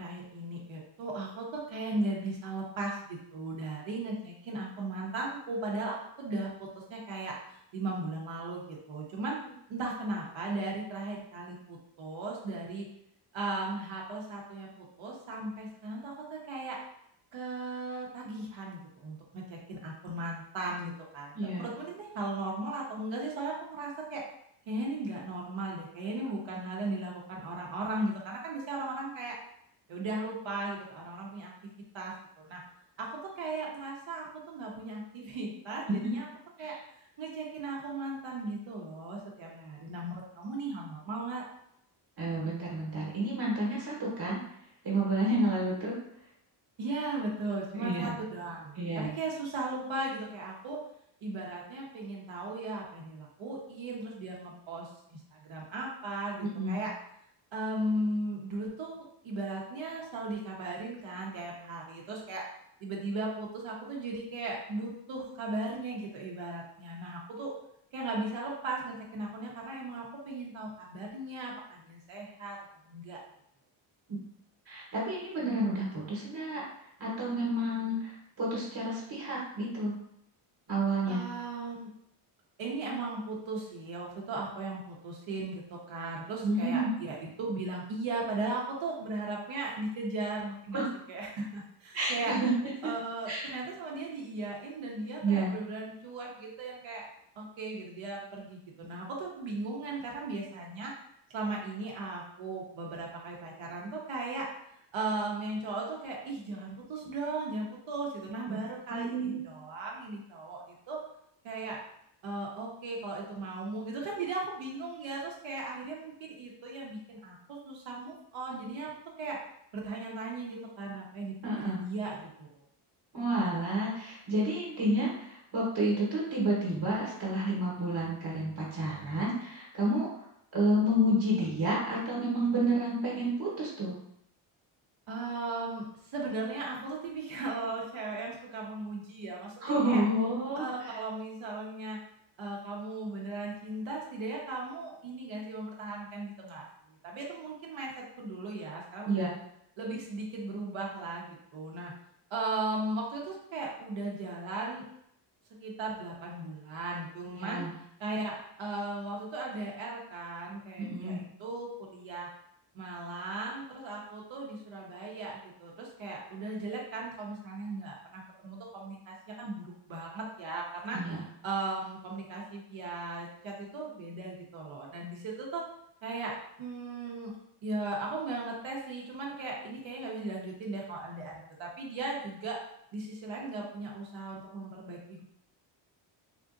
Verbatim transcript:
Akhir ini itu aku tuh kayak nggak bisa lepas gitu dari ngecekin akun mantanku, padahal aku tuh udah putusnya kayak lima bulan lalu gitu. Cuman entah kenapa dari terakhir kali putus, dari, mmm, H plus satunya putus sampai sekarang tuh aku tuh kayak ketagihan gitu untuk ngecekin akun mantan gitu kan. Iya. Menurutku ini hal normal atau enggak sih? Soalnya aku ngerasa kayak, kayaknya ini nggak normal deh, kayaknya ini bukan hal yang dilakukan orang-orang gitu. Karena kan biasanya orang-orang kayak ya udah lupa gitu, orang-orang punya aktivitas gitu. Nah, aku tuh kayak ngerasa aku tuh nggak punya aktivitas, Mhm. jadinya aku tuh kayak ngecekin akun mantan gitu loh setiap hari. Nah, menurut kamu nih hal normal nggak? Eee, bentar bentar, ini mantannya satu kan? lima bulan yang lalu tuh? Iya betul, cuma Iya satu doang. Tapi iya. kayak susah lupa gitu, kayak aku ibaratnya pengen tahu ya apa yang dilakuin, terus dia nge-post Instagram apa gitu. Mhm. Kayak, mmm, dulu tuh ibaratnya selalu dikabarin kan tiap hari, terus kayak tiba-tiba putus, aku tuh jadi kayak butuh kabarnya gitu ibaratnya. Nah, aku tuh kayak nggak bisa lepas ngecekin akunnya karena emang aku pengen tahu kabarnya, apakah dia sehat atau enggak gitu. Mmm. Tapi ini beneran udah putus nggak? Atau memang putus secara sepihak gitu awalnya? Mmm, ini emang putus sih, waktu itu aku yang putusin gitu kan. Terus kayak Mmm. dia itu bilang iya, padahal aku tuh berharapnya dikejar, ngerti nggak sih? Kayak kayak, eee, ternyata sama dia diiyain dan dia kayak Iya. bener-bener cuek gitu yang kayak, oke gitu, dia pergi gitu. Nah, aku tuh kebingungan karena biasanya selama ini aku beberapa kali pacaran tuh kayak, mmm, yang cowok tuh kayak, "Ih jangan putus dong, jangan putus," gitu. Nah, baru kali ini Mmm. doang ini cowok itu kayak, eee, oke kalau itu maumu gitu kan, jadi aku bingung ya, terus kayak akhirnya mungkin itu yang bikin aku susah move on, jadinya aku tuh kayak bertanya-tanya gitu kan, apa yang dipikirnya Heeh. dia gitu. Oalah, jadi intinya waktu itu tuh tiba-tiba setelah lima bulan kalian pacaran, kamu, eee, memuji dia atau memang beneran pengen putus tuh? Mmm, sebenarnya aku tuh tipikal cewek yang suka memuji ya, maksudnya kayak, Oh. eee, kalau misalnya, eee, kamu beneran cinta setidaknya kamu ini nggak sih, mempertahankan gitu nggak sih? Tapi itu mungkin mindset-ku dulu ya, sekarang udah Iya. lebih sedikit berubah lah gitu. Nah, mmm, waktu itu kayak udah jalan sekitar delapan bulan, cuman Iya. kayak, eee, waktu itu L D R kan, kayak dia Mhm. itu kuliah Malang, terus aku tuh di Surabaya gitu. Terus kayak udah jelek kan kalau misalnya nggak pernah ketemu tuh komunikasinya kan buruk banget ya, karena, Iya. mmm, komunikasi via chat itu beda gitu loh. Dan di situ tuh kayak, mmm, ya aku nggak ngetes sih, cuman kayak ini kayaknya nggak bisa dilanjutin deh kalau L D R gitu. Tapi dia juga di sisi lain nggak punya usaha untuk memperbaiki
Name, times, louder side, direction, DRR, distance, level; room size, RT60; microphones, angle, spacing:
voice 1, 0.0-9.4 9.7-12.9 13.3-16.8 17.3-24.2 24.7-29.4 29.9-31.5 31.9-32.1 32.4-32.6 33.0-36.3 36.6-36.8 37.2-41.4 46.8-50.8 51.2-56.9 57.5-59.0 59.2-62.4 62.8-67.5 67.9-72.6 72.9-73.2 81.1-81.9 82.6-92.4 92.8-97.1 97.4-100.9 101.3-111.0 111.4-111.8 112.2-118.9 119.2-119.4 119.7-122.5 135.1-140.0 140.5-142.0 142.4-146.7 147.0-149.3 149.8-151.9 152.3-154.8 155.5-157.6 158.0-162.3 162.7-175.6 176.0-177.3 177.6-182.6 182.9-185.2, right 2 dB, 65° right, -2 dB, 0.9 m, -37 dB
voice 2, 21.3-21.7 36.6-36.7 42.2-44.4 44.8-46.0 47.7-48.1 48.7-49.1 56.4-56.8 74.7-76.6 77.0-79.9 80.7-81.2 86.4-86.9 90.7-90.8 91.9-92.5 92.8-92.9 93.3-93.6 95.2-95.5 108.5-108.6 108.9-109.4 121.4-121.8 123.1-130.1 130.5-133.9 139.6-140.6 149.1-149.3 157.4-157.7 160.8-161.2 170.9-171.2, right 1 dB, 50° right, -5 dB, 1.2 m, -30 dB
3.6 x 2.5 x 2.5 m, 0.73 s
cardioid pair, 85°, 50 cm